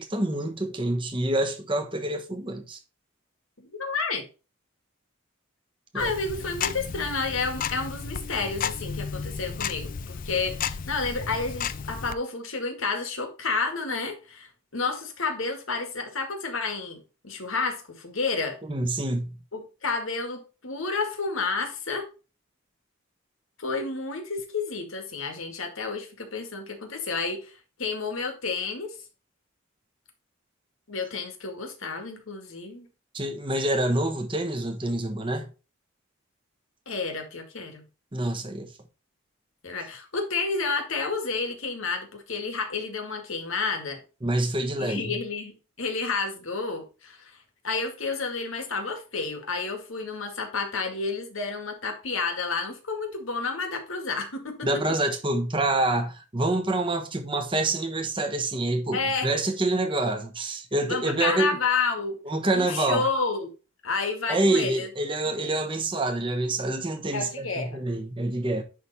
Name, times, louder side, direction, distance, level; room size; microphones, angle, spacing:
voice 1, 0.0-2.8 5.9-6.1 18.6-19.4 33.1-35.5 38.1-38.7 44.2-45.1 54.6-61.6 62.2-63.0 64.3-68.6, right 2 dB, 25° right, 1.2 m, -27 dB
voice 2, 3.6-4.3 5.9-18.6 19.5-22.1 23.6-28.9 30.9-32.9 36.9-37.8 39.6-44.0 44.8-47.4 47.6-54.7 58.9-59.3 60.9-62.2 62.5-63.5 63.8-64.9 65.3-65.5 67.1-67.8, left 4 dB, 80° left, 2.0 m, -30 dB
Tick-tock, 6.0-12.2, left 6 dB, 40° left, 0.4 m, -33 dB
10.0 x 3.5 x 4.2 m
head